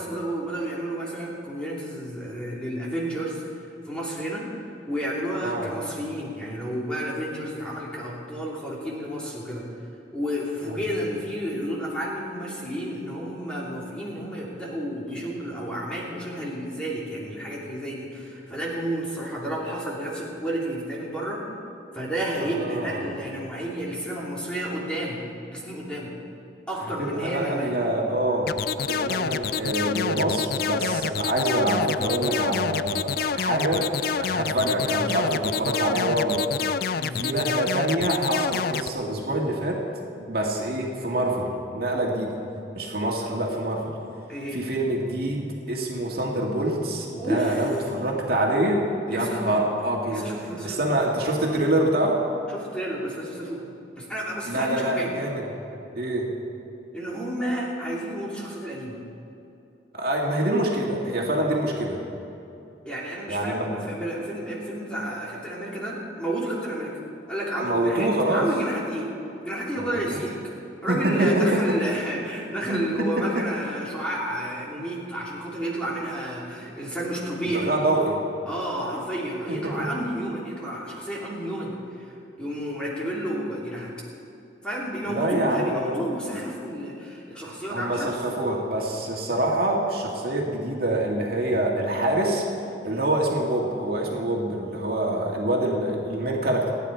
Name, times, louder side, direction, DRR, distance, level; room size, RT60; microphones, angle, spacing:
voice 1, 0.0-4.5 4.9-9.7 10.1-21.5 21.9-25.2 25.5-26.1 26.7-27.8 34.7-34.9 36.9-37.3 44.3-44.7 47.2-47.8 49.1-49.6 50.1-50.8 52.5-55.1 56.9-59.0 62.8-67.0 67.2-69.1 69.4-70.4 70.8-77.7 78.5-83.9 84.6-88.2, right 1 dB, 5° left, -5 dB, 3.0 m, -31 dB
voice 2, 22.4-23.1 27.0-28.6 28.9-33.9 34.1-36.5 37.1-39.8 40.2-42.3 42.8-43.9 44.5-48.8 49.1-50.3 50.6-52.2 54.5-55.4 56.0-56.3 59.9-62.0 63.3-63.7 67.6-68.4 69.8-70.2 70.9-71.8 72.7-73.4 77.5-78.2 79.6-79.9 85.1-85.9 87.7-92.4 92.8-96.7, right 1 dB, 55° right, -2 dB, 2.2 m, -25 dB
sound 1, 28.5-38.9, left 6 dB, 50° left, 0.3 m, -27 dB
29.5 x 10.0 x 4.6 m, 2.8 s
head